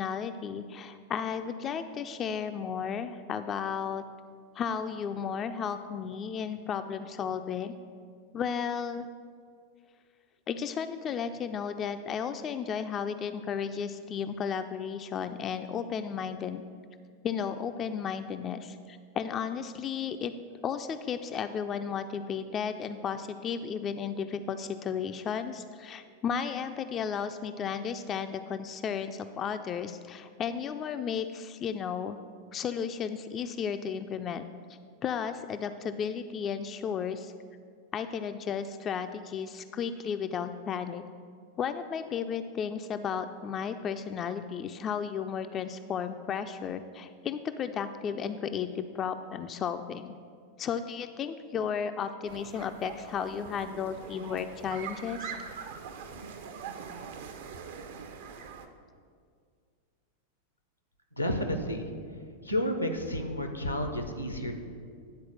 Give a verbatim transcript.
personality, I would like to share more about how humor helped me in problem solving. Well, I just wanted to let you know that I also enjoy how it encourages team collaboration and open-minded, you know, open-mindedness. And honestly, it also keeps everyone motivated and positive even in difficult situations. My empathy allows me to understand the concerns of others, and humor makes, you know, solutions easier to implement. Plus, adaptability ensures I can adjust strategies quickly without panic. One of my favorite things about my personality is how humor transforms pressure into productive and creative problem solving. So, do you think your optimism affects how you handle teamwork challenges? Definitely. Humor makes teamwork challenges easier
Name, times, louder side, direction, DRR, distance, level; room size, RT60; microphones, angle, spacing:
voice 1, 0.0-4.0 4.5-7.7 8.3-9.1 10.5-16.6 17.2-20.3 20.6-32.2 32.5-34.4 35.0-37.3 37.9-41.0 41.6-50.2 50.6-55.3, left 7 dB, 30° left, 9 dB, 0.3 m, -34 dB
sound 1, 52.3-58.7, right 6 dB, 55° right, 0.6 m, -43 dB
voice 2, 61.2-61.9 62.4-64.6, equal, 85° left, 5 dB, 0.8 m, -31 dB
9.3 x 4.1 x 6.3 m, 2.1 s
figure-of-eight pair, 90°, 0 cm